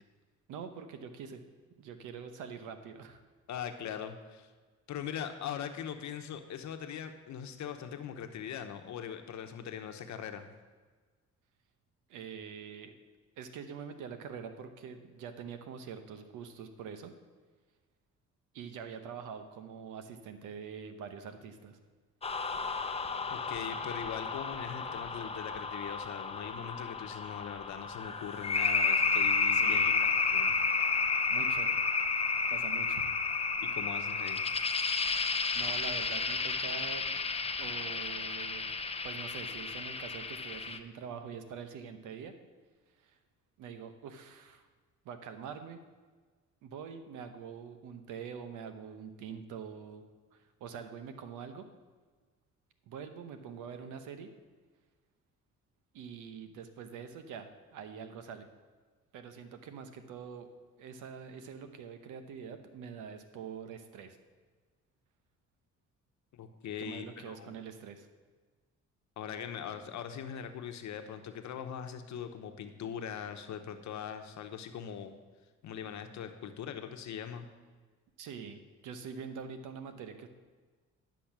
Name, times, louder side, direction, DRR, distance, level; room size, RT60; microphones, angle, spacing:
voice 1, 0.5-1.4 1.8-3.2 12.1-12.9 13.4-17.1 18.5-21.8 29.5-29.9 31.3-31.7 32.5-33.0 35.5-37.0 37.6-38.7 39.0-42.3 43.0-43.2 43.6-44.6 45.0-45.8 46.6-50.0 50.3-51.7 52.9-54.3 55.9-57.5 57.7-58.5 59.1-60.5 60.8-64.2 66.8-68.1 78.2-80.3, right 7 dB, 90° right, 9 dB, 1.0 m, -44 dB
voice 2, 3.5-4.5 4.9-10.5 23.3-30.5 33.6-34.4 66.3-67.5 69.2-75.1 75.6-77.5, left 8 dB, 70° left, 7 dB, 1.0 m, -41 dB
sound 1, 22.2-40.8, left 4 dB, 20° left, 0.7 m, -32 dB
10.0 x 6.2 x 6.0 m, 1.4 s
cardioid pair, 90°, 30 cm